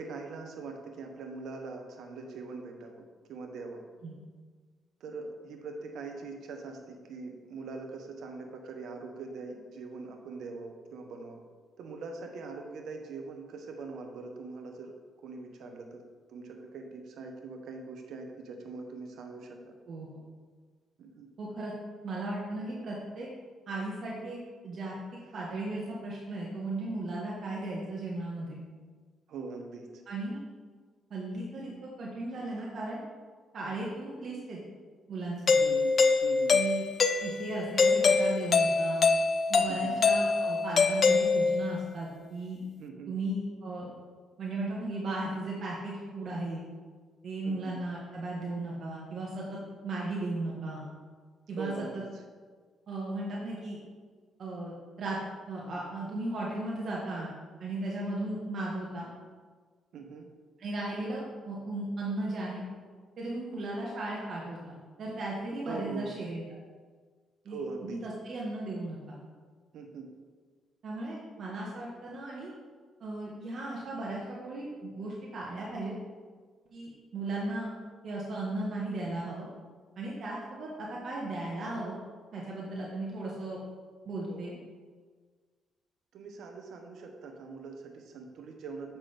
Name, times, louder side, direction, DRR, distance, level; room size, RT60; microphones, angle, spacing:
voice 1, 0.0-3.8 5.0-11.4 11.8-14.9 15.2-16.0 16.3-19.8 21.0-21.3 29.3-29.9 35.6-35.9 36.2-36.5 39.7-39.9 42.8-43.1 47.4-47.8 51.6-52.2 59.9-60.3 65.6-66.1 67.5-68.0 69.7-70.1 84.3-84.4 86.1-89.0, right 4 dB, 75° right, 3 dB, 1.1 m, -42 dB
voice 2, 21.4-21.7 22.0-23.3 23.7-24.4 24.6-24.9 25.3-28.6 30.1-30.4 31.1-33.0 33.5-34.6 35.1-35.5 36.5-36.8 37.2-39.1 39.5-42.6 43.1-43.9 44.4-46.6 47.2-49.6 49.8-50.8 51.5-52.0 52.9-53.8 54.4-55.2 55.5-57.3 57.6-59.1 60.6-62.6 63.2-66.4 67.4-67.6 67.9-69.2 70.8-72.5 73.0-75.9 76.7-77.7 78.0-79.5 80.0-82.0 82.3-83.6 84.0-84.5, right 2 dB, 55° right, -4 dB, 1.4 m, -36 dB
Doorbell, 35.5-41.8, left 4 dB, 50° left, 0.5 m, -25 dB
7.6 x 5.9 x 3.4 m, 1.5 s
cardioid pair, 90°, 0 cm